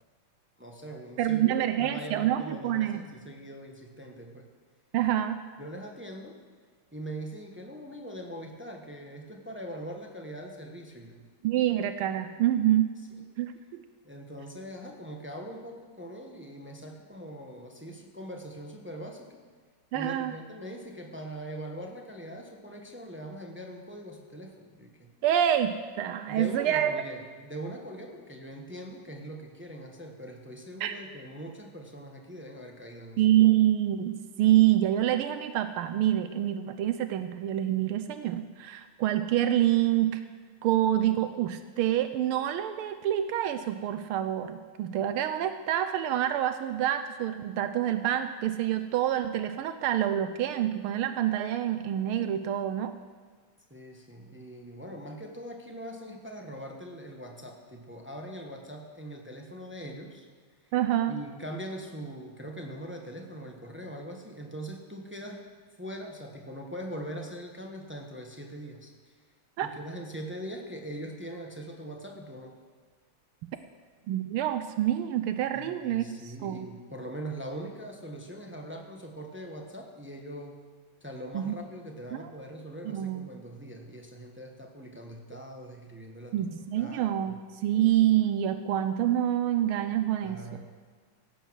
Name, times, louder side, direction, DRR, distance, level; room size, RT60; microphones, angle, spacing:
voice 1, 0.6-4.4 5.6-6.4 6.9-11.2 13.1-13.2 14.0-19.4 19.9-25.1 26.3-33.2 53.7-60.3 60.6-60.7 61.1-65.4 65.8-68.9 69.6-72.6 75.5-80.6 81.0-86.4 86.7-87.4 90.2-90.6, right 1 dB, 10° right, 2 dB, 0.6 m, -42 dB
voice 2, 1.2-3.0 4.9-5.4 11.4-12.9 13.4-13.8 19.9-20.3 25.2-26.9 30.8-30.9 33.2-40.2 40.6-52.9 60.7-61.2 69.6-69.7 74.1-76.7 81.3-81.5 82.8-83.3 86.3-90.6, right 12 dB, 80° right, 10 dB, 1.5 m, -27 dB
16.5 x 8.2 x 6.3 m, 1.5 s
omnidirectional pair, 2.4 m